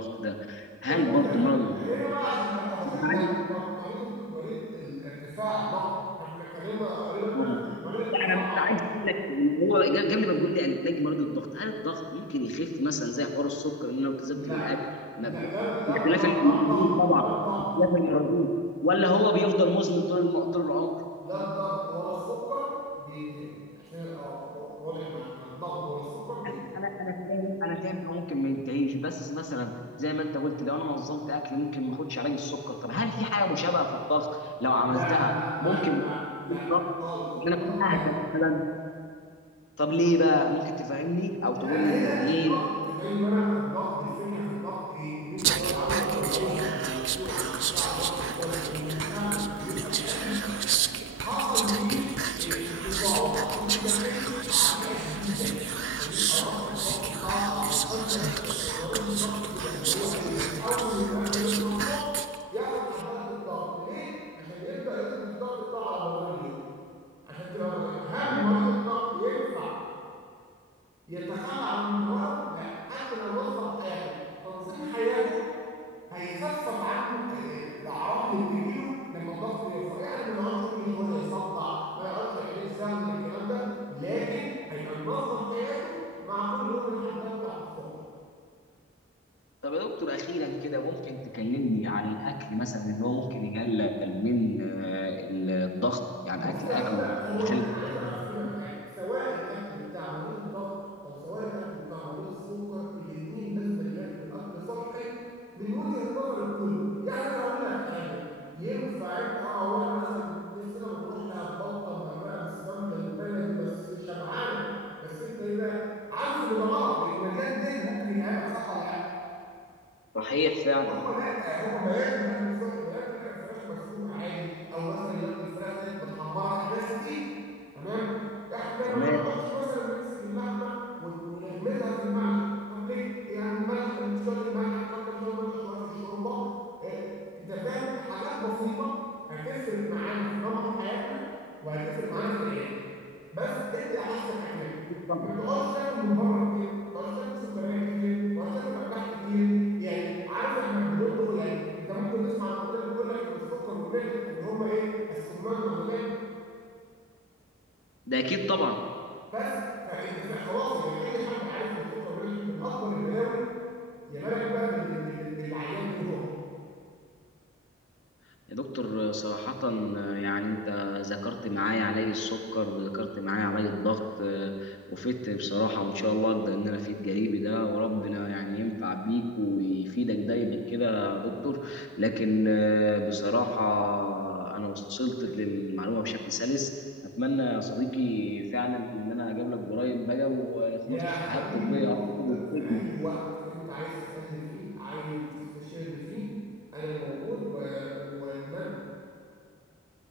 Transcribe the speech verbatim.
ده، هل برضه مرض عادي؟ انا كنت عايز اقول لك إن هو قبل ما تقول لي علاج مرض الضغط، هل الضغط ممكن يخف مثلا زي حوار السكر اللي انا التزمت بالاكل ما- باختلاف المرضين طبعا، باختلاف المرضين، ولا هو بيفضل مزمن طول الم- طول العمر؟ لا الضغط ولا السكر بيقل عشان ابقى واضح معاك، لا الضغط ولا السكر بيقل. انا انا فاهم انا فاهم انه ممكن ما ينتهيش، بس مثلا زي ما انت قلت لو انا نظمت اكلي ممكن ما اخدش علاج السكر. طب هل في حاجه مشابهه في الضغط لو لا عملتها لا ممكن لا لا الضغط خالص ان انا اكون اهدى خالص. مثلا؟ طب ليه بقى؟ ممكن تفهمني او تقول لي لان ليه؟ الضغط زي ما انا الضغط، الفكره في الضغط ايه؟ ان انت لو عملت مجهود وعملت استعراض ولا الانسان بيبقى فيه حصل فيه انقباض او بيحس بحاجه شديده كده. الضغط الضغط بتاعه اصلا مريض الضغط بيبقى بيتحول من اول النقطه يعرف حركه الضغط ليه؟ عشان يبدا يظبط الضغط بتاعه على مدار اليوم. عشان تبقى فاهم، هل مريض الضغط ينفع يتخلى عن المرض؟ لا، حتى لو نظم حياته تنظيم حياته هيخفف عنه الاعراض اللي بتجيله لما الضغط يرفع. يعني ما يقعدش كل شويه يصدع، ما يقعدش يحتاج ساعه من الكلام ده، لكن هيبقى منظم حياته مع كل يوم الحمد بتاع السكر. طب يا دكتور اخيرا كده ممكن تكلمني عن الاكل مثلا اللي هو ممكن يقلل من آه، الضغط، يعني اكل اكله سواء خلي يخلي. بالك عايز افهمك حاجه، سواء الاكل بتاع مريض الضغط او سواء الاكل بتاع مريض السكر، الاثنين لازم ياكلوا اكل صحي من وجهه نظر الكل. يعني انا اقول لك حاجه، ينفع انت اه وانا مثلا نفسنا بنروح لها بطه مغرقه بالسمنه البلدي بس شبعانه، بس انت اذا عارف ان ده غلط لان مليان دهن ممكن يتعبك، صح ولا لا؟ صحيح فعلا. هو لا، هو ما ياكل اكل صحي، ما ياكل فراخ مسلوقه عادي، او مثلا ياكل فراخ زي متحمره، احداث كتير. تمام؟ احنا ما تمام. نقعدش مثلا نمسك اللحمه ون- ونغمزها في الملح. طب ليه؟ يعني الملح، شويه الملح، نكتر شويه ملح شويه في الشوربه. آه، انت فاهم، حاجات بسيطه هتفرق معانا في نمط حياتنا وهتفرق معانا في العلاج. بس انت احسن اكلك، ما تقعدش تاكل من بره كتير، ما تقعدش تاكل سكريات كتير، ما تقعدش تاكل املاح كتير. يعني عارف احنا بندق، يعني انت ممكن تسمع المقوله اللي بتقول لك ان السكر والملح اللي هم ايه؟ السمان العظام. ده اكيد طبعا. بس فانت خلاص، يعني اي حد عارف ان السكر والملح من اكبر البلاوي، يا بالك بقى بال- بال- بالعيان من هو. يا دكتور صراحة يعني أنت ذكرت معايا علاج السكر وذكرت معايا علاج الضغط، آه، وفدت بصراحة، وإن شاء الله أقدر إن أنا أفيد قريبي ده، وربنا يعني ينفع بيك ويفيدك دايما كده يا دكتور. لكن آه، بصراحة أنا وصلت للمعلومة بشكل سلس. أتمنى يا صديقي فعلا إن أنا أقابلك قريب بقى ونتناقش يا في حياة طبية حبيبي أكتر في وتفيدني. اي وقت انت عايز تسالني فيه، عايز تستشيرني فيه، انا موجود و... واتمنى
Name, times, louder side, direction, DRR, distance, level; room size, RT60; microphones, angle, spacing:
voice 1, 0.0-2.0 2.8-3.3 7.3-7.6 8.1-14.8 15.2-15.5 15.9-17.2 17.8-18.5 18.8-20.9 26.8-29.7 30.0-35.3 35.6-36.0 36.5-36.8 37.4-38.6 39.8-42.6 68.2-68.4 89.6-96.0 96.3-97.1 97.4-97.7 98.0-98.2 120.1-121.0 128.9-129.2 145.1-145.3 158.1-158.8 168.5-186.7 187.2-192.8, left 1 dB, 80° left, 3 dB, 2.5 m, -28 dB
voice 2, 0.9-8.7 14.3-14.7 15.2-16.9 17.2-17.7 21.2-26.8 34.8-36.2 36.4-36.7 37.0-38.1 41.5-50.4 51.2-55.6 56.0-62.1 62.5-66.6 67.3-69.8 71.1-74.2 74.4-75.4 76.1-88.0 96.4-105.2 105.6-108.3 108.5-114.7 115.0-119.0 120.8-127.3 127.7-128.2 128.5-136.5 136.8-139.0 139.3-141.3 141.6-142.8 143.3-144.8 145.2-156.1 159.3-163.4 164.1-166.3 190.9-196.3 196.7-198.7, equal, 20° right, -6 dB, 6.5 m, -32 dB
sound 1, 45.4-62.4 62.8-63.0, right 9 dB, 90° right, 0.9 m, -31 dB
25.5 x 22.0 x 9.5 m, 2.1 s
head